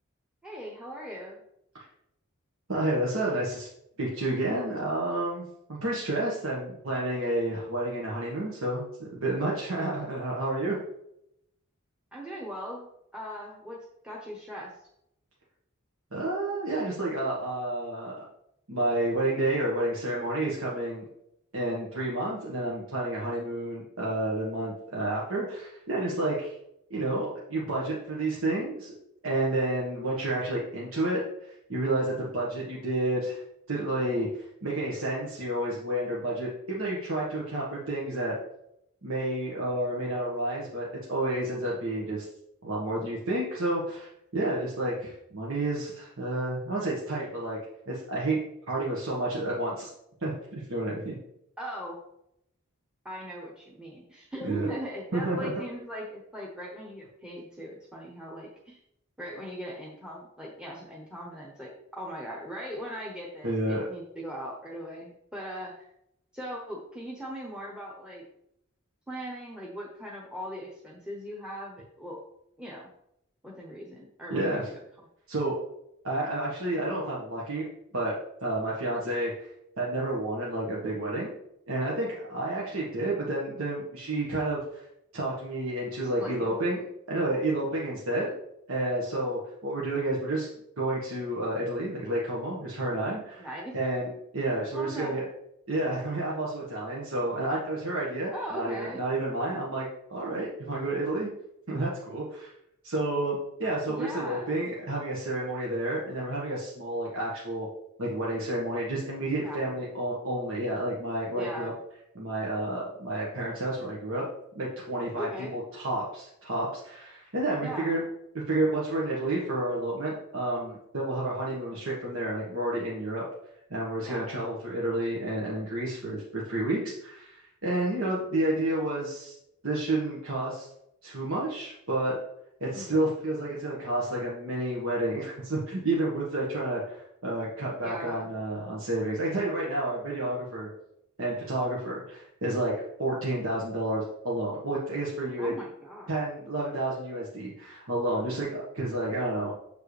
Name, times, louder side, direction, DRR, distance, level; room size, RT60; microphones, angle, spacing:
voice 1, 0.4-1.4 12.1-13.8 14.0-14.7 51.6-52.0 53.0-58.8 59.2-65.9 66.3-68.2 69.1-72.2 72.6-72.9 73.4-74.7 82.6-82.7 86.2-86.5 93.4-93.8 94.7-95.3 98.3-99.0 103.9-104.6 109.4-109.8 111.3-111.8 115.1-115.6 117.6-118.1 124.0-124.3 132.6-133.0 137.8-138.3 145.4-146.2, equal, 5° right, -4 dB, 1.0 m, -39 dB
voice 2, 2.7-3.7 4.0-10.8 16.1-18.2 18.7-21.1 21.5-26.5 26.9-28.9 29.2-31.2 31.5-33.4 33.7-34.3 34.6-38.4 39.0-42.3 42.6-47.6 47.9-48.4 48.7-49.9 50.2-51.2 54.4-54.7 55.1-55.5 63.4-63.8 74.3-74.6 75.3-75.6 76.0-77.7 77.9-78.1 78.4-79.5 79.8-81.3 81.7-84.8 85.1-86.8 87.1-88.3 88.7-90.5 90.8-93.5 93.7-95.2 95.7-101.3 101.7-102.5 102.8-107.7 108.0-111.7 112.1-114.3 114.5-118.0 118.5-123.2 123.7-129.3 129.6-130.7 131.0-132.2 132.6-140.7 141.2-142.7 143.0-145.5 146.1-149.5, right 1 dB, 75° right, -5 dB, 1.5 m, -30 dB
7.6 x 6.8 x 3.3 m, 0.79 s
head